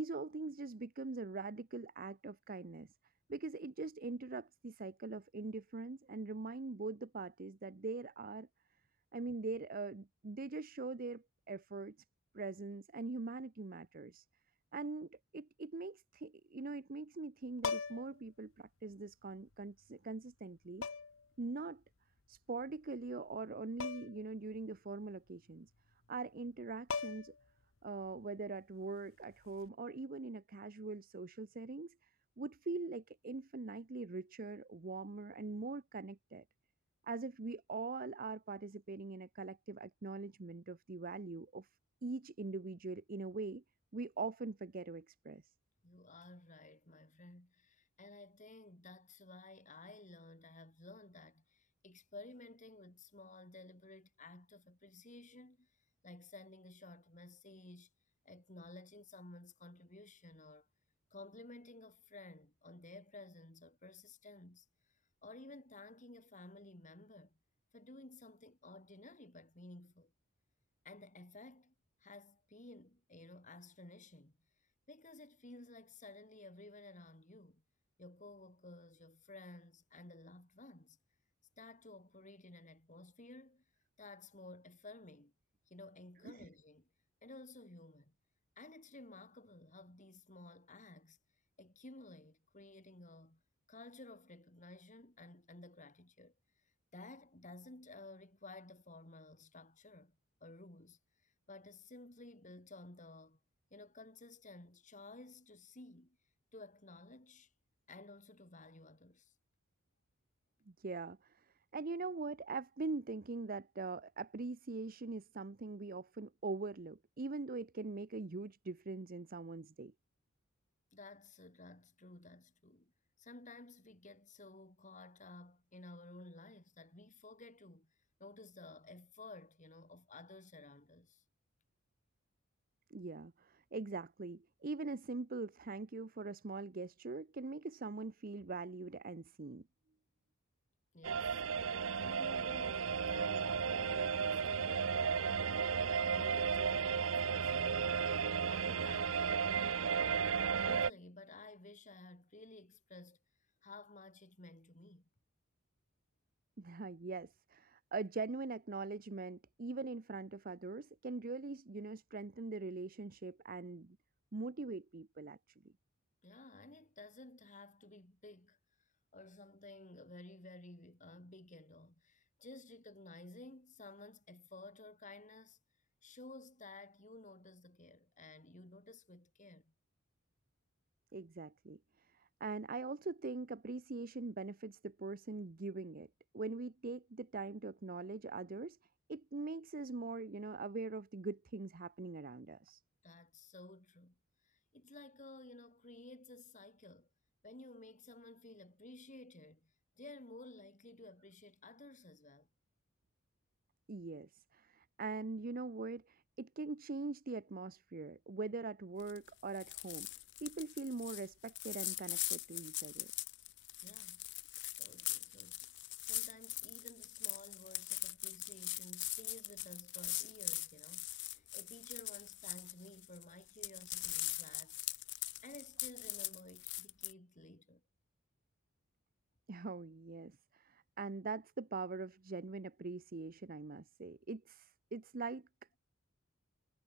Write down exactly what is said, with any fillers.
These all things just becomes a radical act of kindness because it just interrupts the cycle of indifference and remind both the parties that there are I mean they uh, they just show their efforts, presence and humanity matters. And it it makes th- you know it makes me think that if more people practice this con- cons- consistently, not sporadically or only you know during the formal occasions, our interactions, uh, whether at work, at home or even in a casual social settings, would feel like infinitely richer, warmer and more connected, as if we all are participating in a collective acknowledgement of the value of each individual in a way we often forget to express. You are right, my friend. And I think that's why I learned, I have learned that experimenting with small, deliberate act of appreciation, like sending a short message, acknowledging someone's contribution, or complimenting a friend on their presence or persistence, or even thanking a family member for doing something ordinary but meaningful, and the effect has been you know astonishing because it feels like suddenly everyone around you, your coworkers, your friends and the loved ones, start to operate in an atmosphere that's more affirming, you know encouraging and also human. And it's remarkable how these small acts accumulate, creating a culture of recognition and, and the gratitude that doesn't uh, require the formal structure or rules, but is simply built on the you know consistent choice to see, to acknowledge, and also to value others. Yeah. And you know what? I've been thinking that uh, appreciation is something we often overlook, even though it can make a huge difference in someone's day. That's uh, that's true. That's true. Sometimes we get so caught up in our own lives that we forget to notice the effort, you know, of others around us. Yeah, exactly. Even a simple thank you for a small gesture can make someone feel valued and seen. Yes, and that's the point. When we talk about appreciation, I thank people quickly, but I wish I had really expressed how much it meant to me. Yes, a genuine acknowledgement, even in front of others, can really, you know, strengthen the relationship and motivate people actually. Yeah, and it doesn't have to be big or something very, very uh, big and all. Just recognizing someone's effort or kindness shows that you notice the care and you notice with care. Exactly. And I also think appreciation benefits the person giving it. When we take the time to acknowledge others, it makes us more, you know, aware of the good things happening around us. That's so true. It's like a, you know, creates a cycle. When you make someone feel appreciated, they are more likely to appreciate others as well. Yes. And you know what? It can change the atmosphere, whether at work or at home. People feel more respected and connected to each other. Yeah, so true, so true. Sometimes even the small words of appreciation stays with us for years, you know. A teacher once thanked me for my curiosity in class, and I still remember it decades later. Oh, yes. And that's the power of genuine appreciation, I must say. It's it's like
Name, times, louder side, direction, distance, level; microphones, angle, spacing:
voice 1, 0.0-2.9 3.3-8.5 9.1-12.0 12.3-14.2 14.7-20.9 21.4-21.8 22.3-25.7 26.1-27.3 27.8-31.9 32.4-36.4 37.1-41.7 42.0-43.6 43.9-45.4 86.2-86.5 110.7-111.5 111.7-119.9 132.9-139.6 156.6-164.0 164.3-165.4 165.6-165.7 181.1-186.1 186.3-188.8 189.1-192.8 203.9-210.1 210.4-213.1 229.5-235.5, right 3 dB, 45° right, 0.7 m, -43 dB
sound 1, 17.6-18.2 19.5-19.6 20.8-21.3 23.8-24.2 24.5-24.6 26.5-26.6 26.9-27.5 29.4-29.7, left 5 dB, 85° left, 1.1 m, -39 dB
voice 2, 45.8-55.7 56.0-57.9 58.3-60.7 61.1-64.7 65.2-67.4 67.7-70.1 70.9-71.7 72.0-74.4 74.9-77.6 78.0-81.0 81.6-83.6 84.0-85.3 85.7-86.9 87.2-88.1 88.6-91.2 91.6-93.4 93.7-96.3 96.9-103.4 103.7-106.2 106.5-107.5 107.9-109.3 120.9-122.9 123.2-127.9 128.2-131.2 140.9-148.1 148.5-149.6 149.9-153.2 153.6-155.1 166.2-168.6 169.1-175.6 176.0-179.7 193.0-194.2 194.4-197.1 197.4-199.7 200.0-202.5 213.8-214.2 214.7-215.7 216.0-224.8 225.4-227.8, left 2 dB, 40° left, 3.4 m, -55 dB
sound 2, 141.0-150.9, right 6 dB, 85° right, 0.8 m, -34 dB
sound 3, 209.0-209.3 209.5-223.2 223.5-227.1, left 19 dB, 60° left, 0.5 m, -41 dB
head